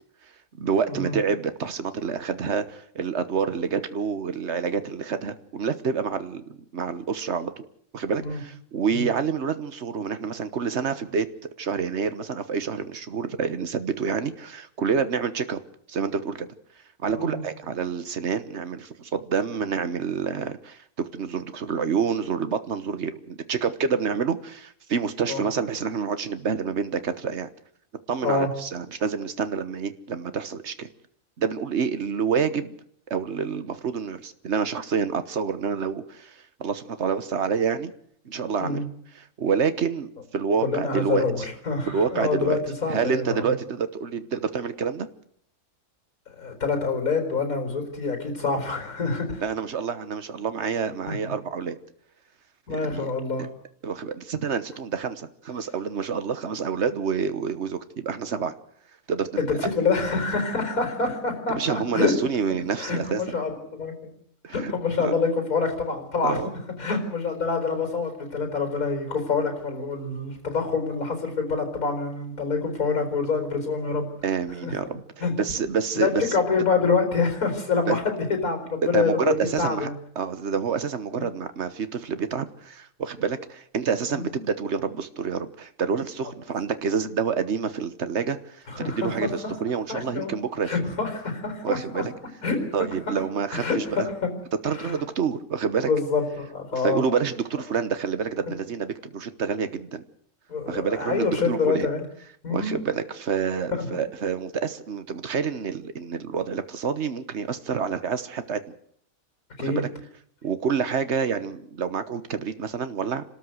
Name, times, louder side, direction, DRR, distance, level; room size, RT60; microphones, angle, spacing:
voice 1, 0.6-7.6 7.9-11.3 11.6-15.6 15.9-16.5 17.0-27.5 28.1-30.9 31.4-32.8 33.1-37.9 38.2-38.8 39.4-41.5 41.9-42.6 42.9-45.1 49.4-51.8 52.8-53.1 53.8-58.5 59.1-59.6 61.5-63.2 64.4-64.7 65.0-65.1 66.2-66.5 74.2-75.0 75.4-76.3 77.9-78.0 78.8-79.9 80.1-90.7 91.6-92.1 92.7-94.1 94.6-95.9 96.7-100.0 100.7-101.9 102.5-108.7 109.6-109.9 110.4-113.2, right 6 dB, 50° right, 12 dB, 1.4 m, -28 dB
voice 2, 17.1-17.4 25.3-25.4 28.2-28.5 38.6-38.8 40.6-43.5 46.4-49.4 51.1-51.2 52.7-53.5 59.5-62.1 62.8-64.1 64.5-66.4 66.8-74.0 74.6-74.7 75.2-75.3 76.0-79.9 81.1-81.3 84.1-84.2 88.7-89.5 89.9-90.3 90.7-92.0 92.4-92.6 93.5-94.3 94.6-94.9 95.9-97.0 100.5-102.0 102.4-102.7 103.7-103.9 109.6-109.8, left 4 dB, 65° left, 5 dB, 4.9 m, -26 dB
27.5 x 13.5 x 7.9 m, 0.67 s
omnidirectional pair, 1.6 m